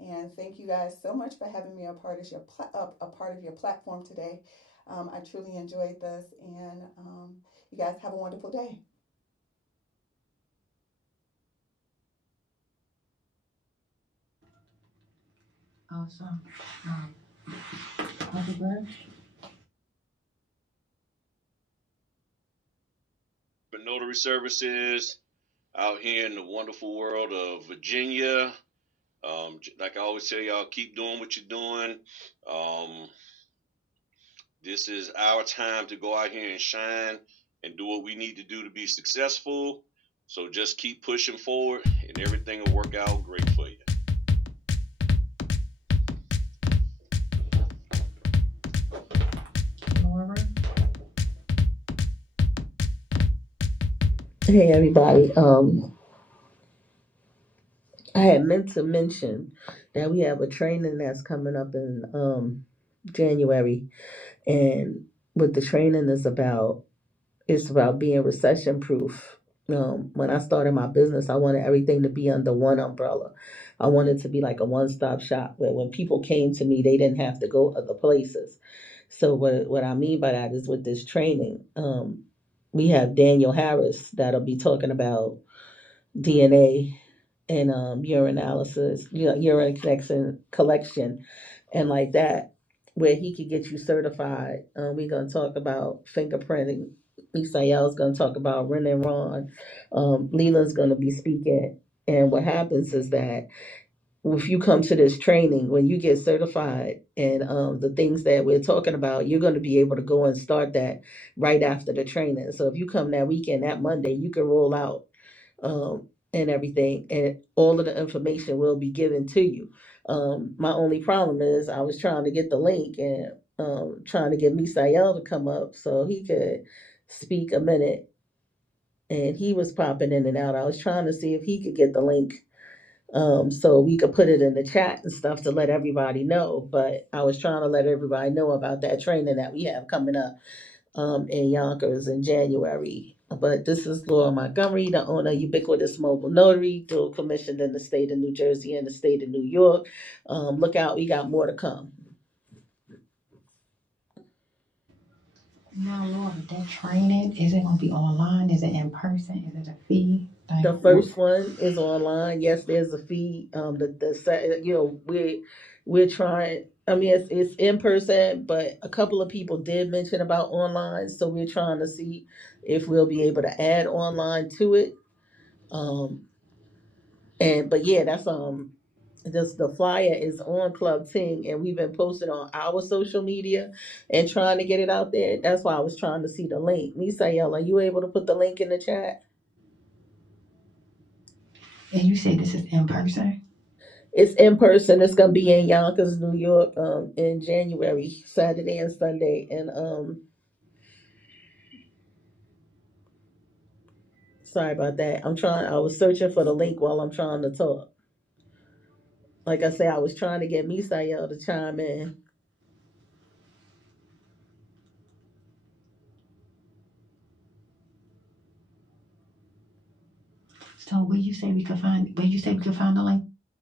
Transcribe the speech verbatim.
And thank you guys so much for having me a part of your uh, a part of your platform today. Um, I truly enjoyed this, and um, you guys have a wonderful day. Awesome. Um, Michael Bird? For notary services out here in the wonderful world of Virginia. Um, like I always tell y'all, keep doing what you're doing. Um, this is our time to go out here and shine and do what we need to do to be successful. So just keep pushing forward and everything will work out great for you. Hey everybody, um, I had meant to mention that we have a training that's coming up in um, January, and what the training is about, it's about being recession proof. Um, when I started my business, I wanted everything to be under one umbrella. I wanted to be like a one-stop shop where when people came to me, they didn't have to go other places. So what, what I mean by that is with this training, um, we have Daniel Harris that'll be talking about D N A and um, urinalysis, you know, urine collection, collection, and like that, where he could get you certified. Um, we're gonna talk about fingerprinting. Misael's gonna talk about Ren and Ron. Um, Leela's gonna be speaking, and what happens is that if you come to this training, when you get certified and um, the things that we're talking about, you're going to be able to go and start that right after the training. So if you come that weekend, that Monday, you can roll out um, and everything, and all of the information will be given to you. Um, my only problem is I was trying to get the link and um, trying to get Misael to come up so he could speak a minute, and he was popping in and out. I was trying to see if he could get the link Um, so we could put it in the chat and stuff to let everybody know. But I was trying to let everybody know about that training that we have coming up um, in Yonkers in January. But this is Laura Montgomery, the owner of Ubiquitous Mobile Notary, dual commissioned in the state of New Jersey and the state of New York. Um, look out, we got more to come. Now, Laura, that training, is it going to be online? Is it in person? Is it a fee? Like, the first one is online. Yes, there's a fee. Um, the the you know we we're trying. I mean, it's it's in person, but a couple of people did mention about online, so we're trying to see if we'll be able to add online to it. Um, and but yeah, that's um. Just the flyer is on Club Ting, and we've been posting on our social media and trying to get it out there. That's why I was trying to see the link. Misael, are you able to put the link in the chat? And you say this is in person? It's in person. It's gonna be in Yonkers, New York, um, in January, Saturday and Sunday, and um. Sorry about that. I'm trying. I was searching for the link while I'm trying to talk. Like I say, I was trying to get Misael to chime in. So where you say we could find? Where you say we could find the link?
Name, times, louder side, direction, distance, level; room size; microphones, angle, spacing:
voice 1, 0.0-7.4 7.7-8.8, left 1 dB, 40° left, 0.7 m, -36 dB
voice 2, 15.9-17.1 17.4-19.5 47.5-47.6 47.9-48.0 48.9-49.5 49.9-50.9 155.7-160.2 160.5-161.0 161.4-161.7 191.5-193.4 220.5-223.2, equal, 75° right, 1.1 m, -26 dB
voice 3, 23.7-25.2 25.7-28.6 29.2-33.4 34.6-37.2 37.6-39.7 40.3-43.7, right 5 dB, 40° right, 0.4 m, -30 dB
sound 1, 41.9-42.4 42.7-43.6 43.9-45.6 45.9-46.8 47.1-48.9 49.1-50.1 50.4-52.1 52.4-53.3 53.6-54.8, left 3 dB, 80° left, 0.5 m, -23 dB
voice 4, 54.5-55.9 58.1-62.5 63.1-65.0 65.4-66.7 67.5-69.3 69.7-78.5 78.7-82.2 82.7-85.7 86.1-86.9 87.5-92.4 93.0-96.9 97.3-101.7 102.1-103.8 104.2-115.0 115.6-116.0 116.3-117.3 117.6-119.7 120.1-123.3 123.6-126.8 127.3-128.0 129.1-132.3 132.6-132.8 133.1-143.0 143.3-151.9 160.6-166.6 166.9-174.9 175.7-176.2 177.4-178.6 179.2-189.1 194.1-200.2 204.5-207.8 209.5-212.1, equal, 10° left, 0.6 m, -23 dB
4.1 x 2.2 x 3.4 m
head